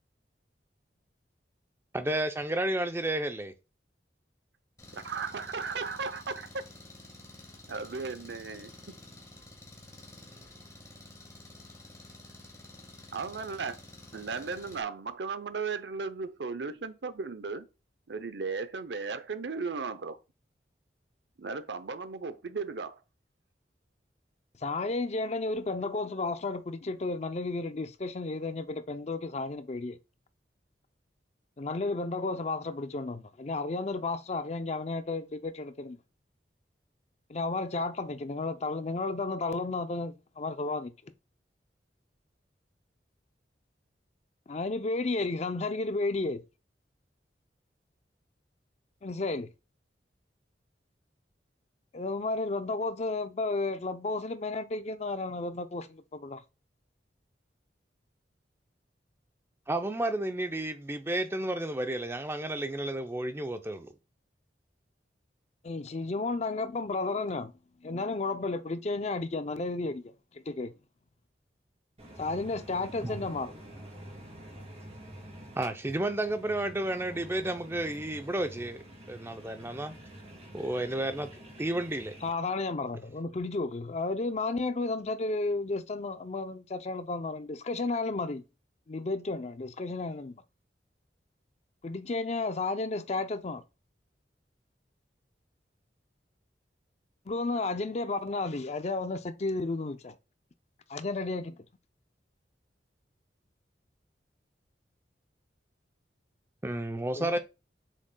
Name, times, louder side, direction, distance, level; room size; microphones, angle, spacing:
voice 1, 1.9-3.5 59.7-63.9 73.0-73.3 75.6-80.0 80.5-81.3 81.6-82.1 106.6-107.4, right 1 dB, 15° right, 0.6 m, -32 dB
Engine, 4.8-14.8, left 2 dB, 15° left, 1.6 m, -50 dB
voice 2, 4.9-6.6 7.7-8.7 13.1-13.8 14.1-17.7 18.1-20.2 21.4-23.0, right 4 dB, 75° right, 0.7 m, -36 dB
voice 3, 24.6-30.0 31.6-36.0 37.3-40.9 44.5-46.4 49.0-49.5 51.9-56.4 65.6-67.5 67.8-70.0 70.3-70.7 72.2-73.5 82.2-88.4 88.9-90.4 91.8-93.6 97.3-100.1 100.9-101.5 107.2-107.4, left 3 dB, 40° left, 0.5 m, -32 dB
sound 1, 72.0-82.3, right 1 dB, 35° right, 3.2 m, -48 dB
7.5 x 6.4 x 2.3 m
head